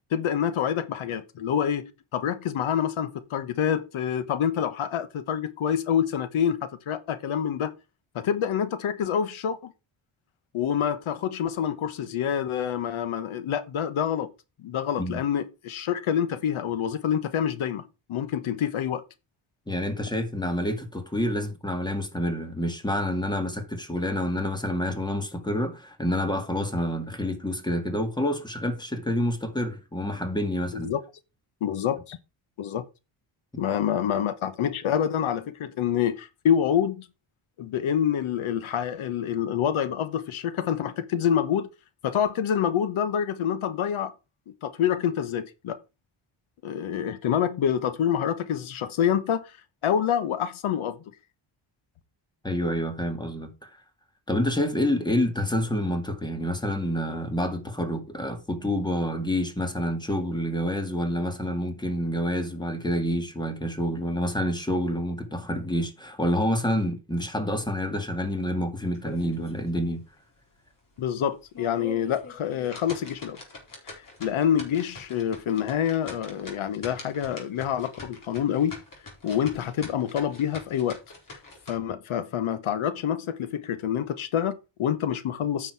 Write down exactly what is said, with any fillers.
تبدأ إنها توعدك بحاجات، اللي هو إيه، طب ركّز معانا مثلًا في التارجتات، طب أنت لو حققت تارجت كويس أول سنتين هتترقى، كلام من ده، فتبدأ إن أنت تركّز أوي في الشغل، وما تاخدش مثلًا كورس زيادة، ما ما لأ ده ده غلط، ده غلط، مم. لأن الشركة اللي أنت فيها أو الوظيفة اللي أنت فيها مش دايمة، ممكن تنتهي في أي وقت. يعني انت شايف ان عملية التطوير لازم تكون عملية مستمرة، مش معنى ان انا مسكت في شغلانة وان انا مثلا معايا شغلانة مستقرة ان انا بقى خلاص انا داخلي فلوس كده كده وخلاص وشغال في الشركة دي مستقر وهم حابيني مثلا. بالضبط، بالضبط، بالضبط. ما ما ما ما تعتمدش أبدًا على فكرة إن في وعود بإن ال الح ال ال الوضع يبقى أفضل في الشركة، فأنت محتاج تبذل مجهود، فتقعد تبذل مجهود ده لدرجة إن أنت تضيّع تطويرك أنت الذاتي، لأ، آآ اهتمامك بتطوير مهاراتك الشخصية أنت أولى وأحسن وأفضل. ايوه ايوه فاهم قصدك. طب انت شايف ايه ال- ايه التسلسل المنطقي؟ يعني مثلا آه، بعد التخرج آه، خطوبة جيش مثلا شغل جواز، ولا مثلا ممكن جواز وبعد كده جيش وبعد كده شغل، ولا مثلا الشغل وممكن تأخر الجيش، ولا هو مثلا مفيش حد اصلا هيرضى يشغلني من غير موقفي من التجنيد، ولا ايه الدنيا؟ بالضبط، يعني لأ، خ خلّص الجيش الأول. لأن الجيش في النهاية آه، يعني ده حاجة لها علاقة بالقانون قوي، وانت هتبقى مطالب بيها في أي وقت، فما, ف- فما تعرضش نفسك لفكرة إن أنت تشتغل وأنت مش مخلص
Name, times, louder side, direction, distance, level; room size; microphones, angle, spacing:
voice 1, 0.1-7.7 8.1-9.7 10.5-14.3 14.6-19.0 30.7-31.0 31.6-32.2 32.6-32.8 33.6-37.1 37.6-41.7 42.0-44.1 44.6-45.8 46.6-49.4 49.8-51.0 71.0-73.4 74.2-78.7 79.2-81.0 81.7-85.7, left 9 dB, 80° left, 1.2 m, -27 dB
voice 2, 19.7-30.9 52.4-53.7 54.3-70.0, left 1 dB, 10° left, 2.0 m, -28 dB
sound 1, 68.9-69.7 70.1-70.2 70.7-70.8 71.4-81.8, left 2 dB, 40° left, 4.3 m, -44 dB
9.6 x 6.4 x 4.7 m
wide cardioid pair, 120°, 48 cm